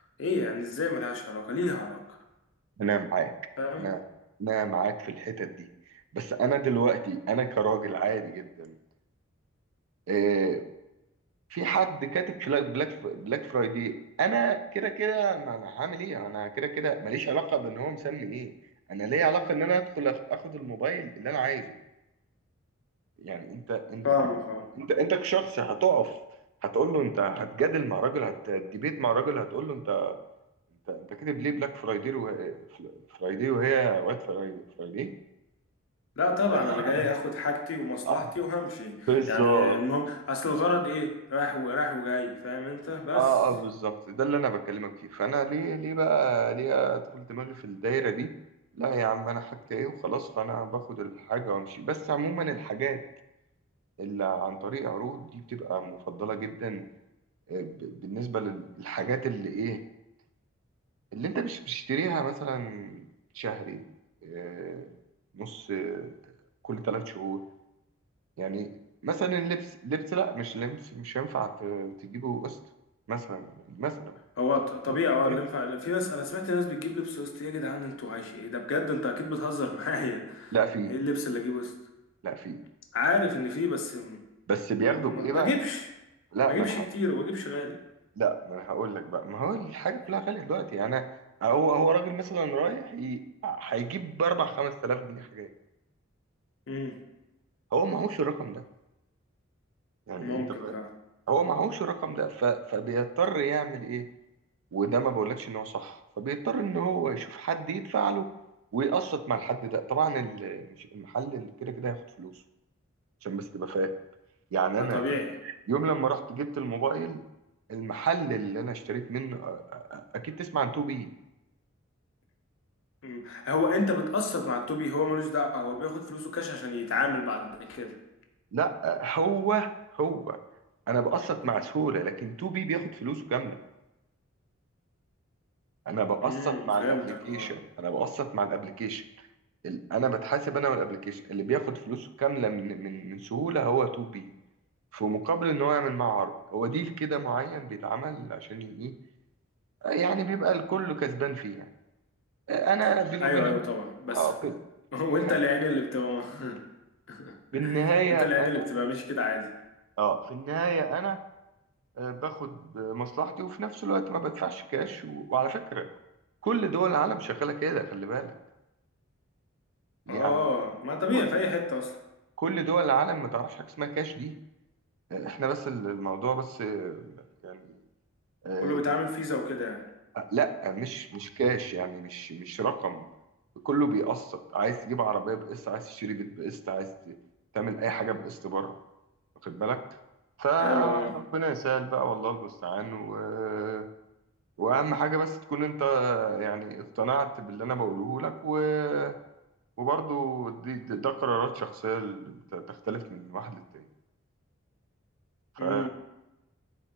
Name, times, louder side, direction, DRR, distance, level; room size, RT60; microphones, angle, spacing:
voice 1, 0.2-2.2 3.6-3.9 24.0-24.6 36.2-43.3 74.4-80.5 80.9-81.7 82.9-84.2 85.0-85.8 86.5-87.8 96.7-96.9 100.2-100.9 114.8-115.3 123.0-127.9 136.2-137.5 153.2-154.2 154.9-156.6 157.1-157.4 157.6-159.5 170.1-172.0 178.6-179.8 190.6-191.1 205.6-205.9, left 3 dB, 70° left, 5 dB, 0.6 m, -29 dB
voice 2, 2.8-3.3 3.8-4.0 4.4-5.7 6.1-8.7 10.1-10.6 11.5-18.5 18.9-21.8 23.2-24.1 24.8-26.1 26.6-30.2 30.9-35.1 36.5-37.1 38.1-38.2 39.1-39.8 43.1-48.3 48.7-53.0 54.0-56.8 57.5-59.8 61.1-63.0 63.4-63.8 64.2-64.9 65.3-66.2 66.6-67.4 68.4-68.7 69.0-72.6 73.1-74.1 75.3-75.4 80.5-80.9 82.2-82.6 84.5-85.5 86.3-86.9 88.2-91.1 91.4-95.5 97.7-98.6 100.1-100.8 101.3-104.1 104.7-108.3 108.7-112.3 113.2-113.9 114.5-115.1 115.7-117.2 117.7-121.1 128.5-130.4 130.9-133.6 135.9-139.0 139.6-144.3 144.9-149.0 149.8-151.7 152.5-153.6 154.1-154.5 155.2-155.3 157.5-158.7 160.0-161.2 162.0-165.9 166.4-168.3 170.1-170.5 171.1-171.2 172.4-174.4 175.1-177.8 178.4-178.8 180.1-183.1 183.6-187.2 187.5-188.7 189.4-189.8 190.4-193.9 194.6-199.2 199.8-203.9 205.6-205.9, right 6 dB, 80° right, 11 dB, 0.3 m, -29 dB
4.3 x 2.9 x 4.2 m, 0.93 s
head